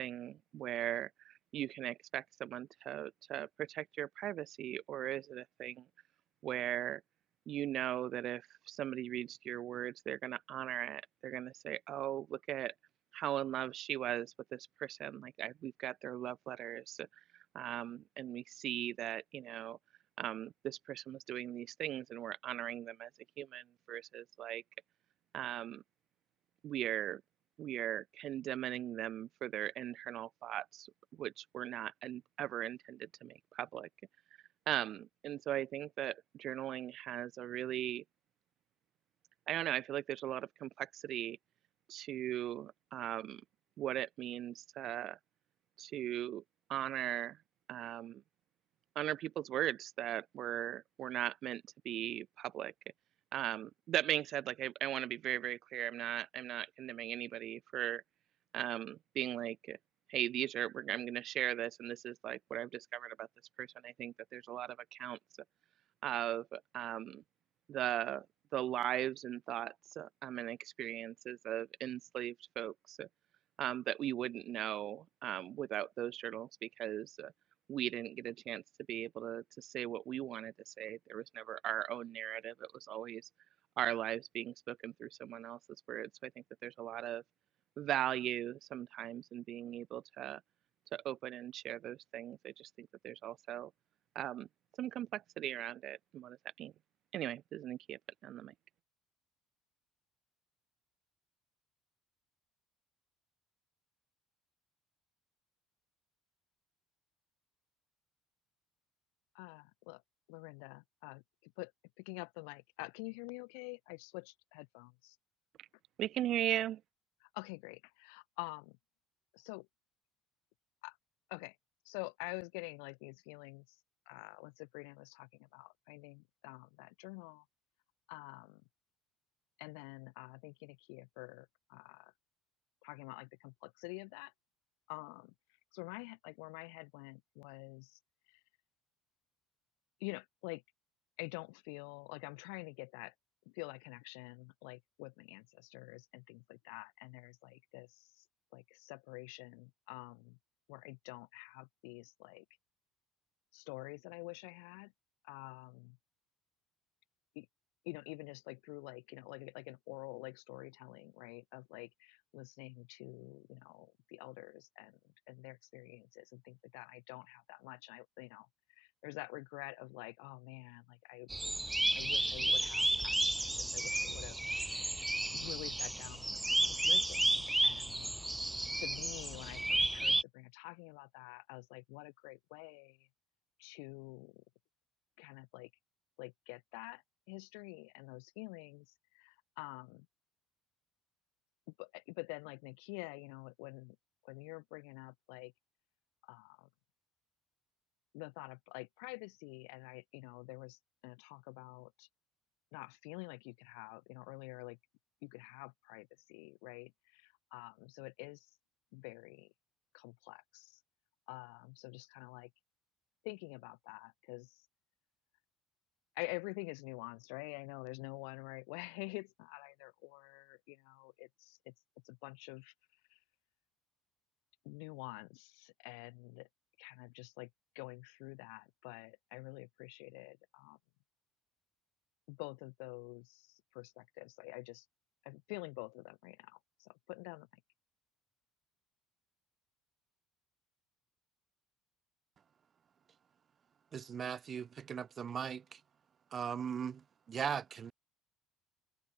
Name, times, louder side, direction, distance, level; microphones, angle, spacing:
voice 1, 0.0-5.8 6.4-7.0 7.5-12.7 13.1-17.1 17.5-19.8 20.2-23.1 23.4-24.6 25.3-25.8 26.6-27.2 27.6-30.9 31.2-33.9 34.7-38.0 39.5-41.4 41.9-43.4 43.8-45.2 45.8-46.4 46.7-47.4 47.7-48.2 48.9-52.7 53.3-58.0 58.5-59.8 60.1-63.3 63.6-65.2 66.0-67.2 67.7-68.2 68.5-73.1 73.6-77.3 77.7-78.6 78.9-83.2 83.8-85.6 85.9-86.3 86.6-87.2 87.8-90.4 90.9-93.7 94.1-94.5 94.8-96.7 97.1-98.5 116.0-116.8, right 12 dB, 60° right, 3.5 m, -39 dB
voice 2, 109.3-110.0 110.3-111.2 111.6-111.7 112.0-115.1 117.3-118.7 119.4-119.6 120.8-120.9 121.3-121.5 121.9-123.6 124.1-127.4 128.1-128.6 129.6-131.4 131.7-132.0 132.8-134.3 134.9-135.3 135.7-137.9 140.0-140.6 141.2-143.1 143.6-145.4 145.7-147.9 148.5-150.3 150.7-152.4 153.5-154.9 155.3-156.0 157.3-157.4 157.9-164.9 165.3-168.4 168.8-170.8 171.1-171.3 171.9-175.0 175.3-178.1 178.7-182.9 183.6-184.3 185.2-185.7 186.2-187.0 187.3-188.8 189.6-190.0 191.8-193.9 194.3-195.5 196.3-196.6 198.1-200.8 201.0-202.1 202.7-204.8 205.2-206.9 207.5-208.4 208.9-209.5 209.9-210.6 211.3-212.5 213.2-214.5 216.2-221.6 222.1-222.7 224.6-226.5 226.8-227.5 227.7-230.8 232.3-233.3 233.7-234.8 235.2-236.4 237.1-237.5, left 37 dB, 75° left, 1.6 m, -48 dB
sound 1, 171.3-180.2, right 1 dB, 10° right, 1.7 m, -32 dB
voice 3, 243.9-245.8 246.3-247.0 247.3-247.9, right 7 dB, 45° right, 1.5 m, -38 dB
hypercardioid pair, 65°, 0 cm